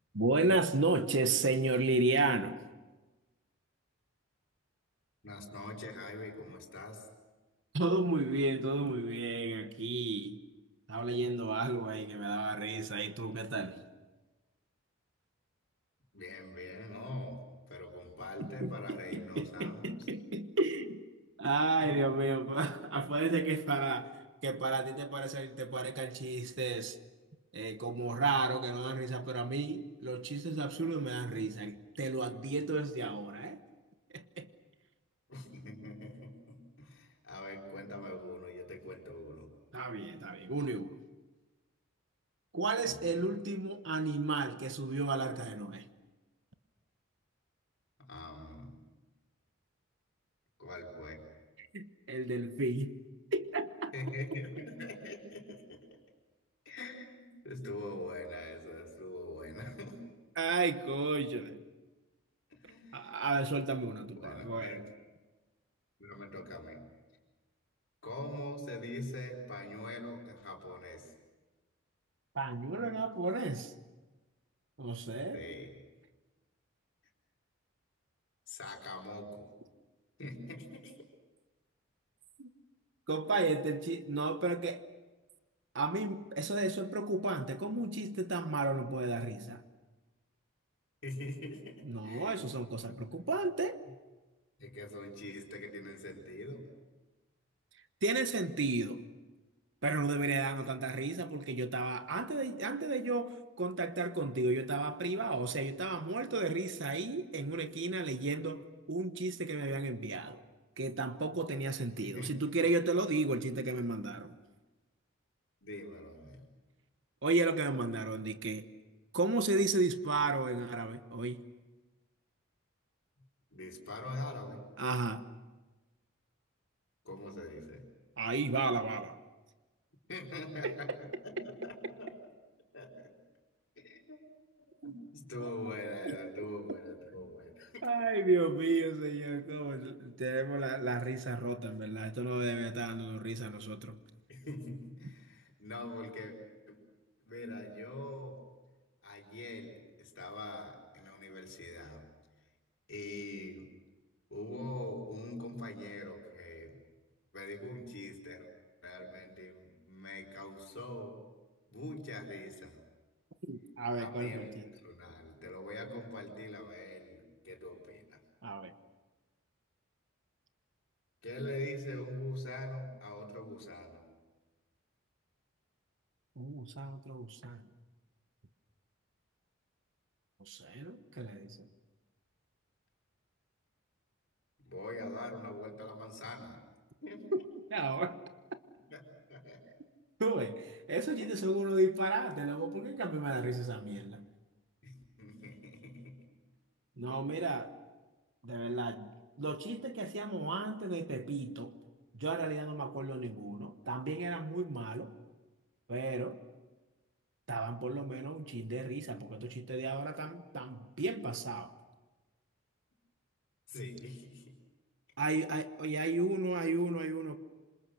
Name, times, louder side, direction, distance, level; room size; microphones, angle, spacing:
voice 1, 0.1-2.6 7.7-10.4 10.9-13.8 18.4-21.0 21.4-24.1 24.4-27.0 27.5-33.6 34.1-34.5 39.7-40.9 42.5-45.9 51.7-53.0 53.3-53.9 60.4-61.6 62.9-64.8 72.3-73.7 74.8-75.4 82.4-82.5 83.1-84.8 85.7-89.6 91.8-93.8 98.0-99.0 99.8-110.4 110.8-114.3 117.2-118.7 119.1-121.4 124.8-125.2 128.2-129.2 130.6-130.7 134.8-135.0 135.4-135.5 136.0-136.2 136.7-136.8 137.8-144.0 163.5-164.6 168.4-168.7 176.4-177.6 180.4-181.6 187.3-187.4 187.7-188.2 190.2-194.3 197.0-197.7 198.4-199.1 199.4-201.8 202.1-205.1 205.9-206.4 207.5-211.7 215.2-217.4, right 3 dB, 60° right, 1.2 m, -33 dB
voice 2, 5.2-7.1 16.1-17.4 17.7-20.1 21.8-22.0 35.3-39.5 42.8-43.2 48.0-48.8 50.6-51.3 53.9-56.0 56.6-60.0 62.5-63.1 64.2-64.8 66.0-66.9 68.0-71.1 75.3-75.8 78.5-79.5 80.2-81.0 91.0-92.4 92.9-93.1 94.6-96.7 112.0-112.4 115.6-116.5 123.5-124.6 127.0-127.9 130.1-132.1 132.7-133.1 133.8-134.2 134.8-137.9 144.3-146.3 146.7-146.8 147.3-148.4 149.0-152.0 152.9-153.7 154.3-156.8 157.3-158.5 158.8-161.2 161.7-162.8 164.0-168.2 171.2-174.1 184.6-186.6 187.0-187.2 188.9-189.6 191.1-191.3 193.3-193.4 194.8-196.2 197.1-197.4 213.7-214.5, left 1 dB, 65° left, 4.4 m, -44 dB
27.0 x 27.0 x 6.6 m
head